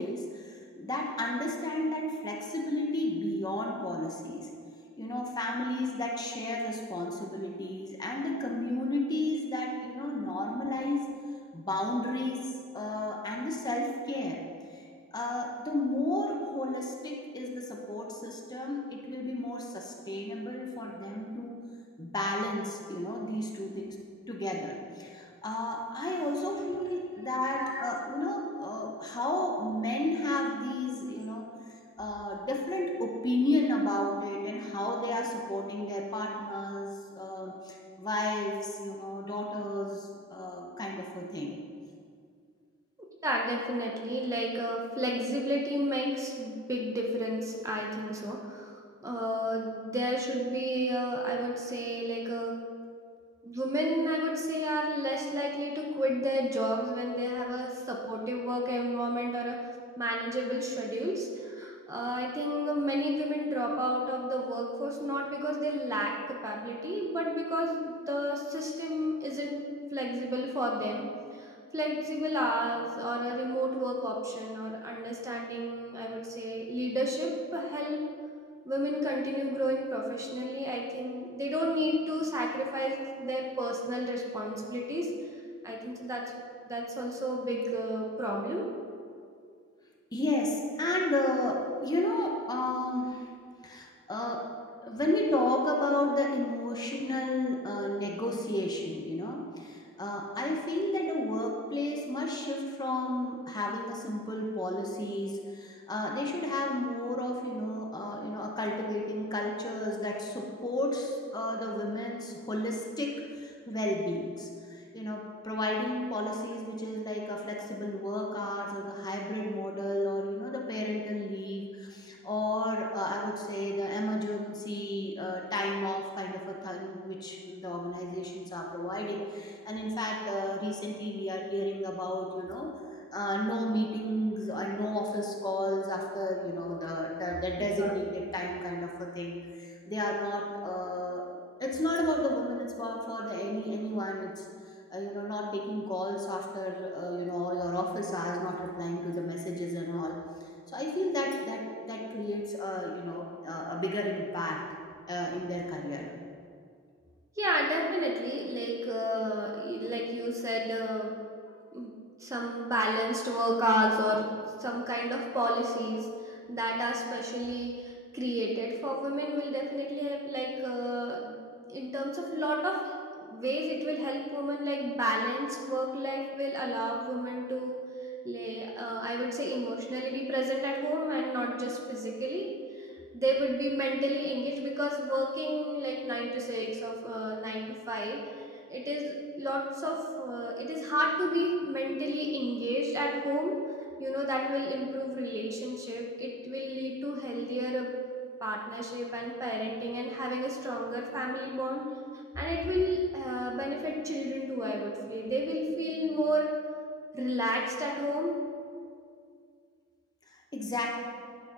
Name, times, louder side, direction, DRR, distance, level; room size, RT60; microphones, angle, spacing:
voice 1, 0.0-4.5 5.0-11.1 11.5-12.4 12.7-14.4 14.7-14.8 15.1-21.6 22.0-24.0 24.3-31.5 32.0-41.6 57.1-57.2 90.1-93.3 93.6-94.4 94.8-144.4 144.9-150.2 150.7-154.6 155.1-156.1 161.5-161.6 210.5-211.0, left 1 dB, 20° left, 0 dB, 1.1 m, -33 dB
voice 2, 43.2-48.7 49.0-52.6 53.4-59.7 60.0-69.6 69.9-78.0 78.6-85.1 85.6-86.3 86.7-88.7 97.6-97.7 137.6-137.9 157.4-161.1 161.7-161.9 162.2-164.3 164.6-171.3 171.7-173.0 173.2-197.9 198.4-201.9 202.3-206.5 207.1-208.4, equal, 15° right, -1 dB, 1.0 m, -32 dB
11.0 x 6.9 x 5.4 m, 2.2 s
head